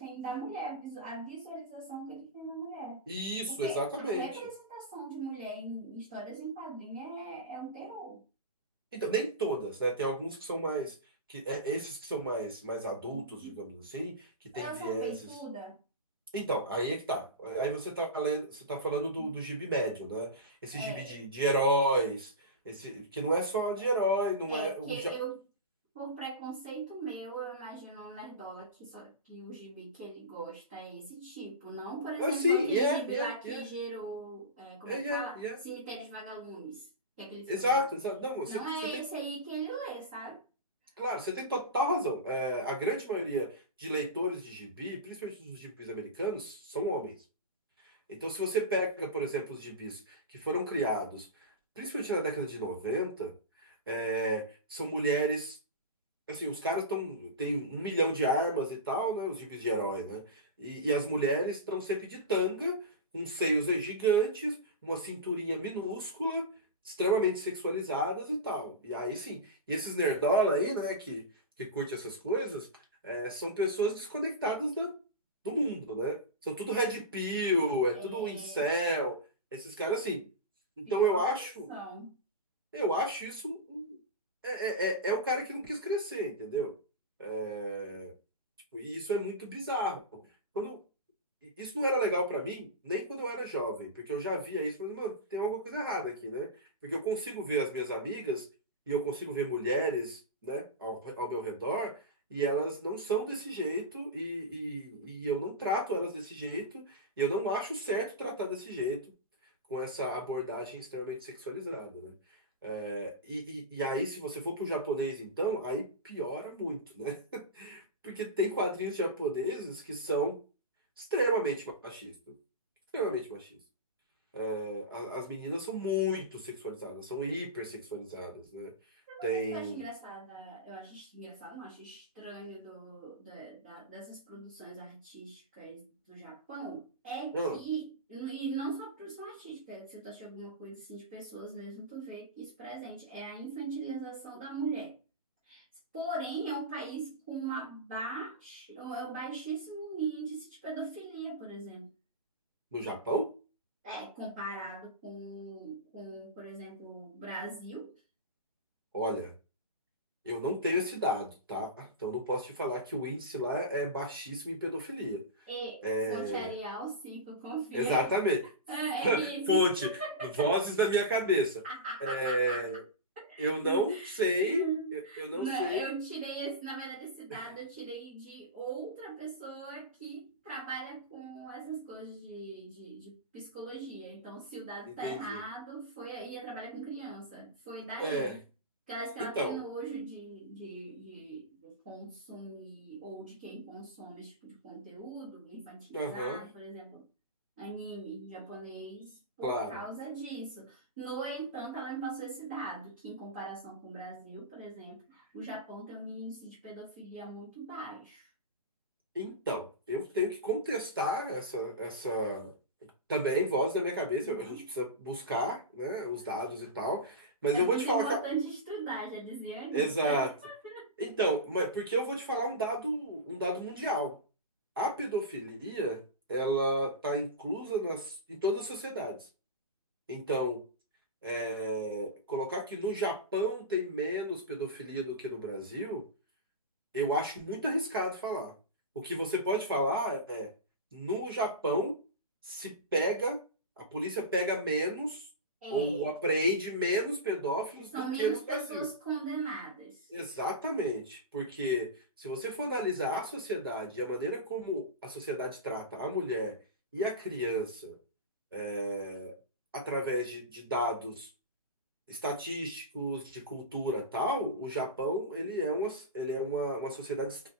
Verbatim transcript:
tem da mulher, a visualização que ele tem na mulher. Isso, porque exatamente. A representação de mulher em histórias em quadrinhos é, é um terror. Então, nem todas, né? Tem alguns que são mais... Que, é, esses que são mais, mais adultos, digamos assim, que tem vieses... Peituda. Então, aí é que tá. Aí você tá, você tá falando do, do gibi médio, né? Esse é. gibi de, de heróis, esse, que não é só de herói, não é... é que já... eu, por preconceito meu, eu imagino um nerdola que, só, que o gibi que ele gosta é esse tipo. Não, por exemplo, ah, sim, aquele yeah, gibi yeah, lá que yeah. gerou... É, como é que yeah, fala? Yeah. Cemitério de Vagalumes. Que é aquele exato, exato. Não, você, não é você esse tem... aí que ele lê, sabe? Claro, você tem total razão. É, a grande maioria de leitores de gibi, principalmente dos gibis americanos, são homens. Então, se você pega, por exemplo, os gibis que foram criados, principalmente na década de noventa, é, são mulheres... Assim, os caras tão, têm um milhão de armas e tal, né? Os gibis de herói, né? E, e as mulheres estão sempre de tanga, com seios gigantes, uma cinturinha minúscula, extremamente sexualizadas e tal. E aí sim, e esses nerdola aí, né, que, que curte essas coisas, é, são pessoas desconectadas da, do mundo, né? São tudo red pill, é tudo incel, esses caras assim. Então eu acho, eu acho isso, é, é, é o cara que não quis crescer, entendeu? É, tipo, e isso é muito bizarro. Quando, isso não era legal pra mim, nem quando eu era jovem, porque eu já via isso, falando, mano, tem alguma coisa errada aqui, né? Porque eu consigo ver as minhas amigas e eu consigo ver mulheres, né, ao, ao meu redor, e elas não são desse jeito, e, e, e eu não trato elas desse jeito, e eu não acho certo tratar desse jeito, com essa abordagem extremamente sexualizada, né? É, e, e, e aí, se você for pro japonês, então, aí piora muito, né? Porque tem quadrinhos japoneses que são extremamente machistas. Extremamente machistas. É, as meninas são muito sexualizadas, são hipersexualizadas, né? Tem... Eu acho engraçado, eu acho engraçado, não acho estranho do, da, da, dessas produções artísticas do Japão, é que, não. e não só produção artística, se tu achou alguma coisa assim de pessoas mesmo, tu vê isso presente, é a infantilização da mulher. Porém, é um país com uma baixa, é um baixíssimo índice de pedofilia, por exemplo. No Japão? É, comparado com, com por exemplo, o Brasil. Olha, eu não tenho esse dado, tá? Então não posso te falar que o índice lá é baixíssimo em pedofilia. É, é... fonte Arial cinco, confia. Exatamente. É, é fonte, vozes da minha cabeça. É, eu não sei, eu não, não sei. Eu tirei, esse, na verdade, esse dado eu tirei de outra pessoa que trabalha com essas coisas de, de, de psicologia. Então, se o dado tá errado, foi, ia trabalhar com criança. Foi daí. É. Porque ela, que ela então, tem nojo de, de, de, de consumir, ou de quem consome esse tipo de conteúdo, infantilizado, uh-huh. por exemplo, anime japonês, por claro. causa disso. No entanto, ela me passou esse dado, que em comparação com o Brasil, por exemplo, o Japão tem um índice de pedofilia muito baixo. Então, eu tenho que contestar essa... essa... Também, voz da minha cabeça, a gente precisa buscar, né, os dados e tal. Mas é eu vou te falar... É importante que... estudar, já dizia antes. Exato. Então, porque eu vou te falar um dado, um dado mundial. A pedofilia, ela está inclusa nas, em todas as sociedades. Então, é, colocar que no Japão tem menos pedofilia do que no Brasil, eu acho muito arriscado falar. O que você pode falar é, no Japão se pega, a polícia pega menos... É. Ou apreende menos pedófilos São do que no Brasil. São menos pessoas condenadas. Exatamente. Porque se você for analisar a sociedade e a maneira como a sociedade trata a mulher e a criança é, através de, de dados estatísticos, de cultura e tal, o Japão ele é, uma, ele é uma, uma sociedade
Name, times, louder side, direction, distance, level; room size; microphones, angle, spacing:
voice 1, 0.0-3.0 3.5-8.2 13.1-13.6 14.5-15.8 19.2-19.3 20.7-21.2 23.8-23.9 24.5-25.4 25.9-36.9 37.2-37.9 38.5-40.4 77.9-78.6 80.9-82.1 129.1-144.9 145.5-145.6 145.9-151.9 153.8-157.9 165.5-168.1 168.7-170.5 171.6-172.6 173.2-188.4 188.9-197.0 197.6-208.3 214.2-214.6 217.5-220.9 245.6-246.1 247.8-250.1, right 4 dB, 15° right, 1.0 m, -40 dB
voice 2, 3.1-4.3 8.9-10.9 11.3-14.1 14.5-15.1 16.3-20.3 20.6-22.3 22.6-25.1 32.2-33.6 34.9-35.6 37.5-38.6 41.0-43.5 43.8-47.1 48.1-50.0 50.3-51.3 51.8-53.3 53.9-55.5 56.3-60.2 60.6-62.8 63.1-64.6 64.8-66.4 66.8-69.4 69.7-71.2 71.6-72.7 73.0-74.9 75.4-79.2 79.5-80.3 80.8-81.7 82.7-84.0 84.4-86.7 87.2-88.1 88.7-90.2 90.5-90.8 91.6-96.5 96.8-98.4 98.9-102.0 102.3-106.8 107.2-109.0 109.7-112.1 112.6-120.4 121.0-122.3 122.9-123.5 124.3-128.7 129.2-129.8 137.3-137.6 152.7-153.3 158.9-159.3 160.2-165.2 165.8-166.5 167.7-168.5 169.0-169.9 170.4-171.6 172.0-172.8 173.4-174.7 174.9-175.8 177.3-177.4 184.9-185.4 188.0-188.3 189.2-189.6 195.9-196.4 199.4-199.8 209.1-212.5 213.1-218.2 219.7-220.3 221.0-224.2 224.8-226.0 226.3-229.2 230.1-230.6 231.2-236.0 236.9-238.5 238.9-240.5 240.9-241.9 242.5-243.4 243.8-245.2 245.7-247.9 248.2-248.9 250.1-251.9 252.2-256.6 256.9-258.0 258.5-259.3 259.7-261.3 262.1-267.5, right 1 dB, 40° right, 1.2 m, -32 dB
4.1 x 2.2 x 2.7 m
figure-of-eight pair, 170°, 19 cm